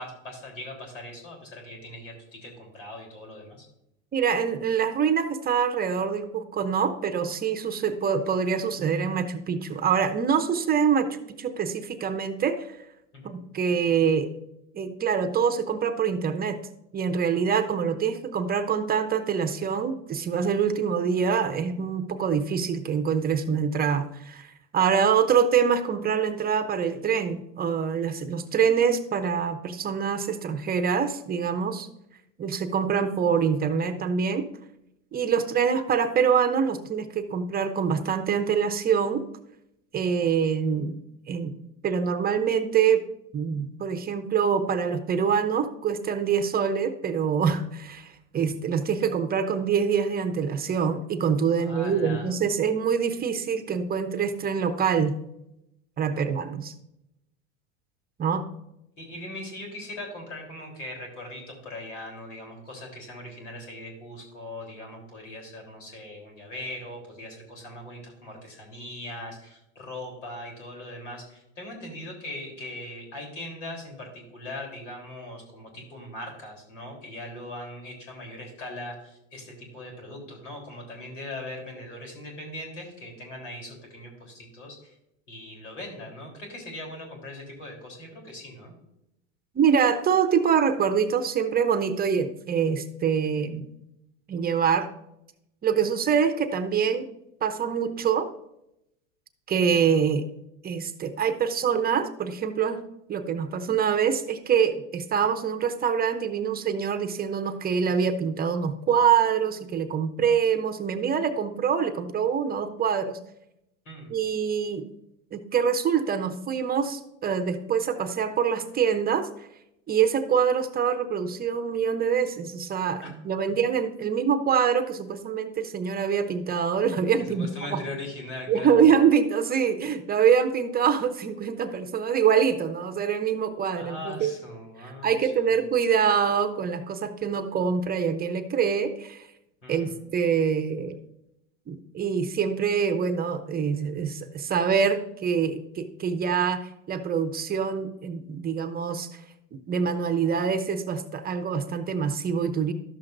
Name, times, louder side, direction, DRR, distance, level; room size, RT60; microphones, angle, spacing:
voice 1, 0.0-3.7 13.1-13.3 51.6-52.3 56.1-56.3 59.0-85.0 85.3-88.8 113.9-114.1 123.0-123.1 127.2-128.9 133.8-135.3 139.6-140.0, left 1 dB, 90° left, 1 dB, 3.7 m, -40 dB
voice 2, 4.1-12.8 13.2-14.3 14.7-16.6 16.9-31.9 32.4-34.5 35.1-39.2 39.9-41.0 41.3-41.6 41.8-43.0 43.3-55.1 56.0-56.7 58.2-58.4 89.5-93.7 94.3-94.9 95.6-97.1 97.4-98.3 99.5-100.3 100.6-102.8 103.1-113.2 114.1-114.8 115.3-119.5 119.9-127.8 128.5-134.3 134.8-139.3 139.7-141.0 141.7-149.2 149.5-152.7, right 7 dB, 25° right, 10 dB, 0.7 m, -25 dB
12.0 x 7.2 x 2.6 m, 0.82 s
hypercardioid pair, 105°, 36 cm